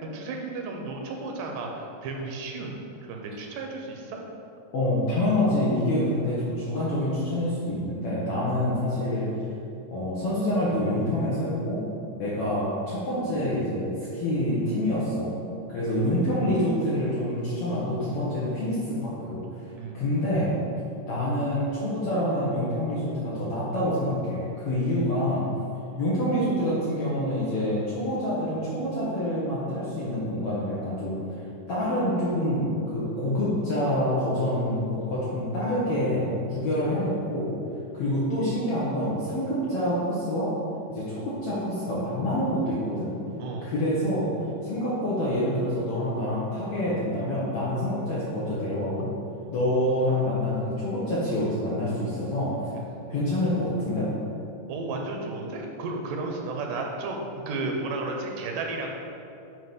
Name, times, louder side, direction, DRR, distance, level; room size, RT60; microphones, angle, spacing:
voice 1, 0.0-2.8 3.0-4.2 8.5-8.6 15.8-16.5 19.8-20.2 43.4-43.7 49.0-49.1 52.8-53.5 54.7-57.2 57.5-58.9, right 3 dB, 80° right, 1 dB, 2.3 m, -34 dB
voice 2, 4.7-9.3 9.9-11.8 12.2-15.3 15.7-19.7 19.9-20.5 21.1-25.4 26.0-31.2 31.7-37.5 37.9-40.5 40.9-43.1 43.6-49.1 49.5-52.6 53.1-54.1, left 1 dB, 65° left, -9 dB, 1.5 m, -27 dB
7.7 x 2.9 x 5.3 m, 2.7 s
omnidirectional pair, 3.8 m